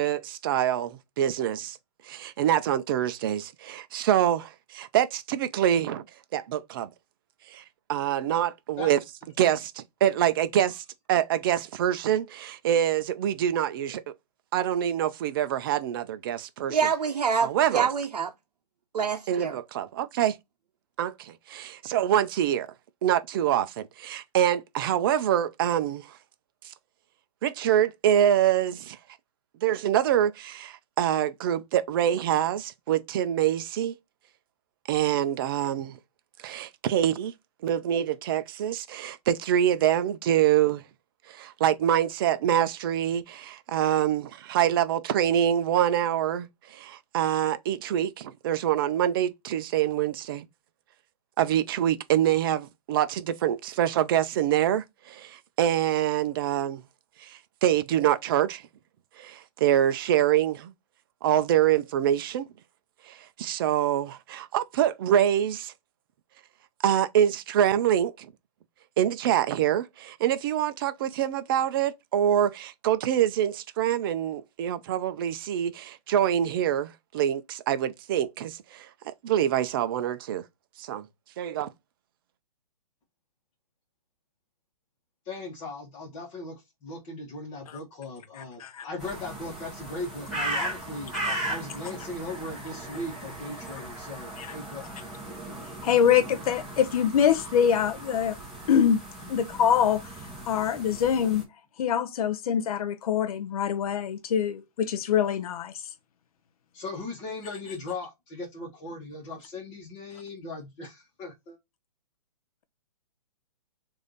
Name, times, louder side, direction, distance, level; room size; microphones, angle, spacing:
voice 1, 0.0-1.8 2.1-6.0 6.3-6.9 7.5-7.6 7.9-9.0 9.4-14.0 14.5-16.8 17.4-17.9 19.3-20.4 21.0-22.7 23.0-26.1 27.4-29.0 29.6-33.9 34.9-36.0 36.4-37.3 37.6-40.8 41.3-50.5 51.4-56.8 57.2-58.6 59.2-60.7 61.2-62.5 63.1-65.7 66.8-68.3 69.0-80.4 80.8-81.0 81.4-81.7, right 10 dB, 35° right, 0.4 m, -25 dB
voice 2, 16.7-18.3 18.9-19.6, right 6 dB, 80° right, 0.7 m, -26 dB
voice 3, 85.2-94.8 106.7-111.6, left 2 dB, 25° left, 1.2 m, -38 dB
voice 4, 88.4-88.8 91.2-91.4 94.4-94.5 95.8-98.4 98.7-99.0 99.3-100.0 100.5-101.4 101.8-105.8, left 8 dB, 65° left, 0.5 m, -24 dB
sound 1, 89.0-101.4, right 1 dB, ahead, 1.1 m, -37 dB
3.2 x 2.6 x 3.9 m
hypercardioid pair, 150°, 20 cm